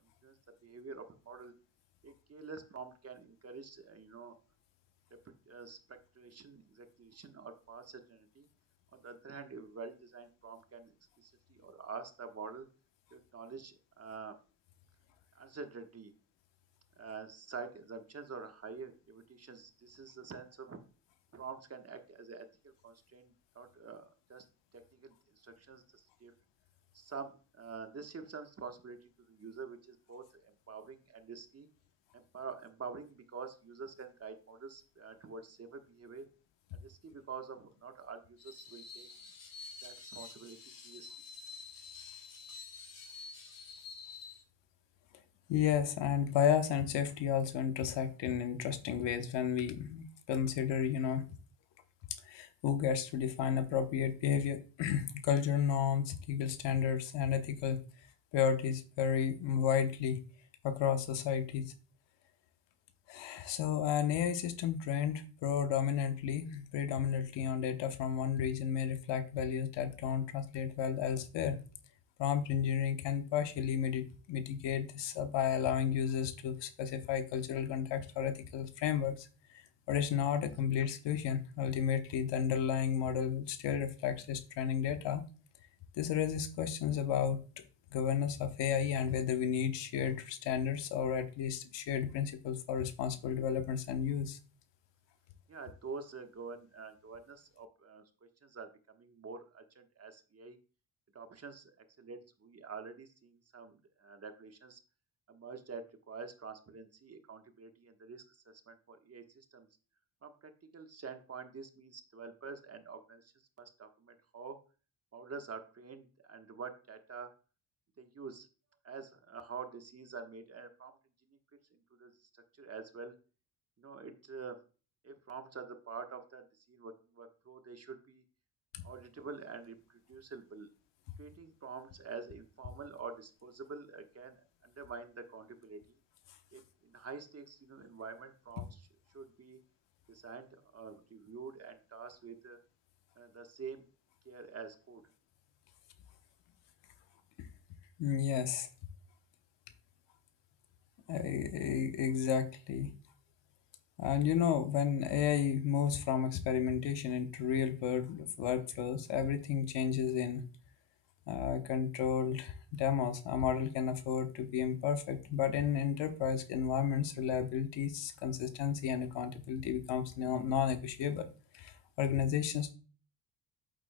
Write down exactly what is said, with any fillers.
influence the behavior of a model. A careless prompt can encourage, uh, you know, repet- uh, speculation, exaggeration, or false certainty. On the other hand, a well-designed prompt can explicitly or ask the model to acknowledge uh, uncertainty, uh, cite assumptions, or higher limitations. This is the sense of prompts can act as an ethical constraint, not uh, just technical instructions. This give some uh, this gives some responsibility to the user, which is both empowering and risky. Empower, empowering because users can guide models uh, towards safer behavior, and risky because of not all users will take that responsibility seriously. Yes, and bias and safety also intersect in interesting ways when we consider, you know, who gets to define appropriate behavior. Cultural norms, legal standards, and ethical priorities vary widely across societies. So, an A I system trained predominantly predominantly on data from one region may reflect values that don't translate well elsewhere. Prompt engineering can partially miti- mitigate this uh, by allowing users to specify cultural context or ethical frameworks, but it's not a complete solution. Ultimately, the underlying model still reflects its training data. This raises questions about governance of A I and whether we need shared standards or at least shared principles for responsible development and use. Yeah, those uh, govern, uh, governance of uh, questions are becoming more urgent as A I adoptions accelerates. We are already seeing some uh, regulations emerge that requires transparency, accountability, and the risk assessment for A I systems. From practical standpoint, this means developers and organizations must document how models are trained and what data they use, as uh, how decisions are made, and prompt engineering fits into the structure as well. You know, it uh, if prompts are the part of the decision working workflow, they should be auditable and reproducible. Treating prompts as informal or disposable uh, can undermine the accountability. If in high stakes, you know, environment, prompts sh- should be designed, uh, reviewed, and tasked with uh, uh, the same care as code. Yes, I, I- exactly. And you know, when A I moves from experimentation into real world workflows, everything changes in uh, controlled demos. A model can afford to be imperfect, but in enterprise environments, reliability, consistency, and accountability becomes non- non-negotiable. Organizations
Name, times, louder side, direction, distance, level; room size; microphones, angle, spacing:
voice 1, 0.6-1.5 2.0-4.3 5.2-8.5 8.9-10.9 11.2-12.7 13.1-14.4 15.3-16.1 17.0-20.8 21.3-24.4 24.7-26.3 26.9-29.0 29.3-31.7 32.1-36.3 36.7-39.1 39.8-40.6 40.8-41.1 95.5-98.0 98.4-100.6 101.1-104.8 105.3-109.7 110.2-113.3 113.6-114.6 115.1-117.3 118.0-118.5 118.8-121.0 121.3-121.4 121.7-122.3 122.6-123.1 123.8-124.6 125.0-128.2 128.8-130.7 131.2-134.4 134.6-136.0 136.5-138.9 139.1-139.6 140.1-142.6 143.2-143.8 144.2-145.0, right 5 dB, 35° right, 1.2 m, -47 dB
Screech, 38.4-44.4, left 4 dB, 50° left, 2.1 m, -49 dB
voice 2, 45.5-51.2 52.2-57.8 58.3-60.2 60.6-61.7 63.1-71.6 72.2-79.3 79.9-85.2 86.0-87.4 87.9-94.4 148.0-148.7 151.1-152.9 154.0-160.4 161.3-171.3 171.5-172.7, left 8 dB, 75° left, 1.0 m, -32 dB
8.2 x 7.7 x 2.2 m
supercardioid pair, 70°, 44 cm